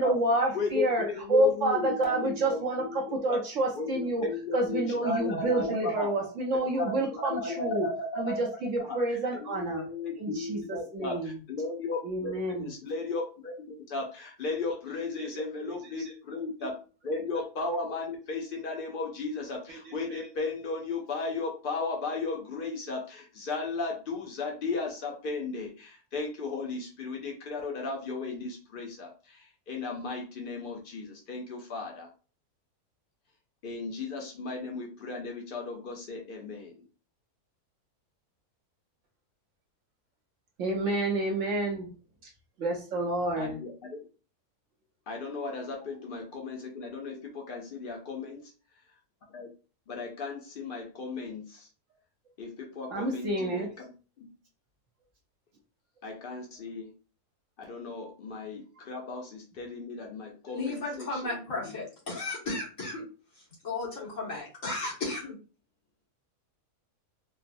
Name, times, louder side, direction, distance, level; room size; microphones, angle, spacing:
voice 1, 0.0-4.3 4.5-7.9 8.1-9.8 10.2-11.4 12.0-12.7 15.2-15.3 15.8-16.1 17.1-17.4 19.7-19.8 20.1-20.3 40.6-41.9 42.6-43.6 52.9-53.7, right 2 dB, 60° right, 0.9 m, -29 dB
voice 2, 0.5-3.4 3.8-6.1 6.8-8.4 8.8-9.0 9.3-16.8 17.0-32.1 33.6-36.8 43.4-44.0 45.1-48.4 49.3-49.5 49.9-51.7 52.4-53.9 54.2-54.3 56.0-56.9 57.6-61.7, left 3 dB, 80° left, 0.4 m, -35 dB
voice 3, 60.5-63.0 63.4-65.4, left 2 dB, 55° left, 1.9 m, -35 dB
4.4 x 2.0 x 2.5 m
omnidirectional pair, 1.7 m